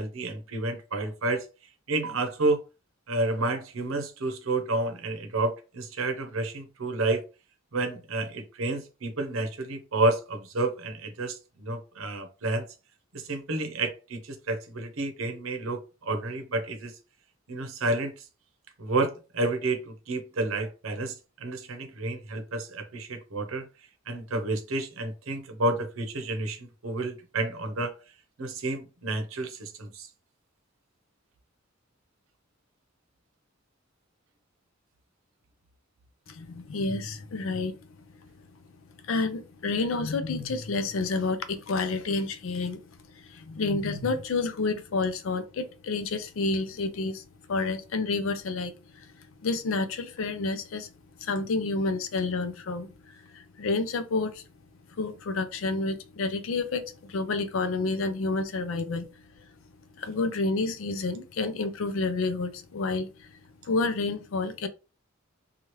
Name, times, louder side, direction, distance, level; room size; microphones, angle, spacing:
voice 1, 0.0-1.5 1.9-2.6 3.1-7.2 7.7-12.7 13.1-16.9 17.5-18.2 18.8-23.7 24.1-28.0 28.4-30.1, right 2 dB, 85° right, 0.7 m, -30 dB
voice 2, 36.3-37.8 38.2-38.3 39.0-42.8 43.1-49.1 49.4-50.9 51.2-54.4 55.0-59.1 59.4-59.5 60.0-63.3 63.6-64.7, left 3 dB, 75° left, 0.5 m, -29 dB
3.0 x 2.4 x 2.9 m
head